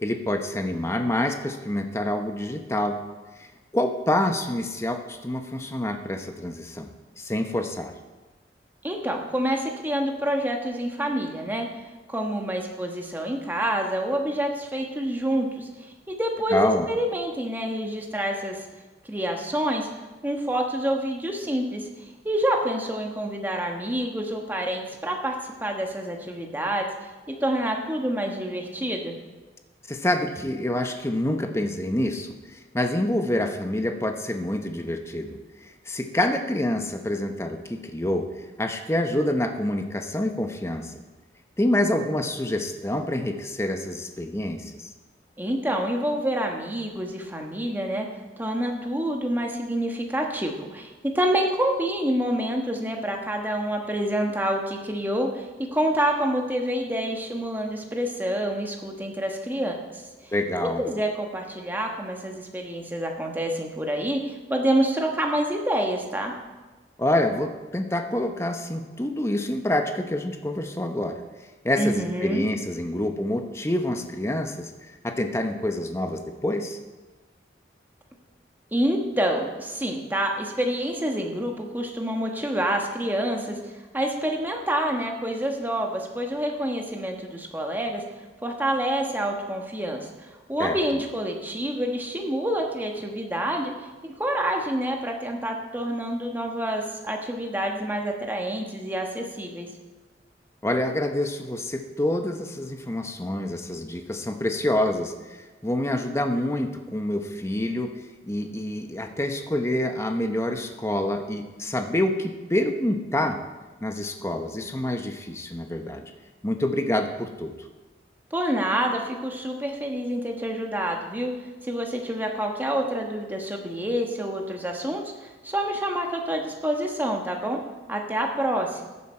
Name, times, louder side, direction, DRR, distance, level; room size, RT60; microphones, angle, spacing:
voice 1, 0.0-3.0 3.4-3.5 3.7-6.9 7.2-7.9 16.5-16.9 29.9-35.4 35.8-38.3 38.6-40.9 41.6-44.9 60.3-60.8 67.0-71.2 71.6-76.8 90.6-90.8 100.6-107.9 108.2-113.4 113.8-116.0 116.4-117.5, left 1 dB, 15° left, 5 dB, 0.8 m, -27 dB
voice 2, 8.8-11.7 12.1-18.6 19.0-19.9 20.2-21.9 22.2-26.9 27.3-29.2 45.4-48.1 48.4-60.0 60.8-66.3 71.8-72.4 78.7-88.0 88.4-99.7 118.3-121.3 121.6-127.6 127.9-128.9, right 1 dB, 10° right, 2 dB, 1.2 m, -27 dB
14.5 x 8.3 x 4.3 m, 1.2 s
head